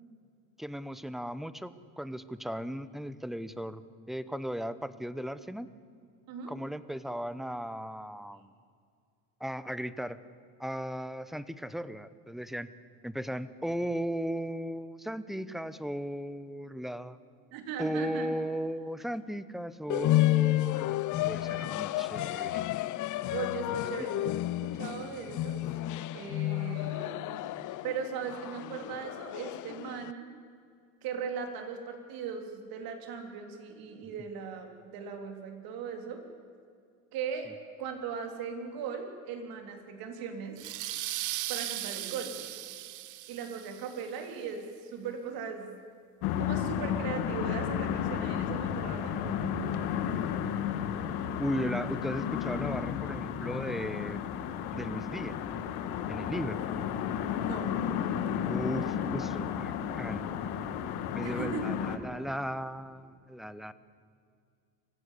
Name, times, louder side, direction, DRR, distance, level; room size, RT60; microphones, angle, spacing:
voice 1, 0.6-5.7 6.5-8.5 9.4-10.2 10.6-12.7 13.0-17.2 17.8-22.6 23.8-24.1 51.4-54.2 54.7-55.4 56.1-56.6 58.4-60.3 61.1-63.7, equal, ahead, 14 dB, 0.8 m, -36 dB
voice 2, 17.5-18.3 23.3-24.4 24.6-25.6 26.1-27.5 27.8-30.3 31.0-36.2 37.1-37.5 37.8-40.6 41.5-42.4 43.3-45.7 46.4-50.3 57.4-57.8 61.2-61.7, right 6 dB, 70° right, 4 dB, 3.5 m, -38 dB
sound 1, 19.9-30.1, left 16 dB, 50° left, 0.7 m, -31 dB
sound 2, 40.6-44.0, right 14 dB, 55° right, 0.9 m, -37 dB
sound 3, 46.2-62.0, left 9 dB, 75° left, 1.7 m, -33 dB
25.0 x 15.5 x 8.3 m, 2.3 s
supercardioid pair, 110°, 37 cm